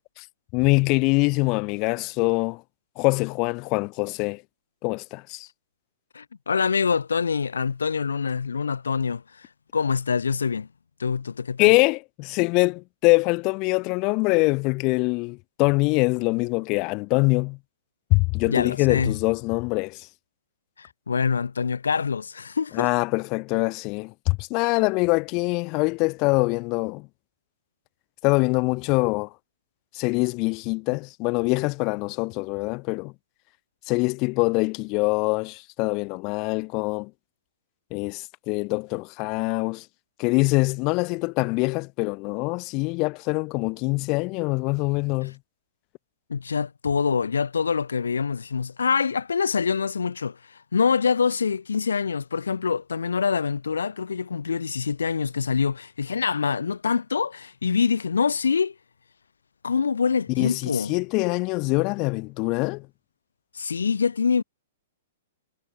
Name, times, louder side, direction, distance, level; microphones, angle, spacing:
voice 1, 0.5-2.6 3.0-4.4 4.8-5.5 11.6-17.6 18.1-20.1 22.7-27.1 28.2-29.3 29.9-33.1 33.9-37.1 37.9-39.8 40.2-45.4 60.3-62.9, left 27 dB, 40° left, 4.6 m, -24 dB
voice 2, 6.1-10.7 11.0-11.7 18.5-19.2 20.8-22.9 46.3-58.7 59.6-60.9 63.5-64.4, left 5 dB, 85° left, 3.6 m, -25 dB
hypercardioid pair, 120°, 0 cm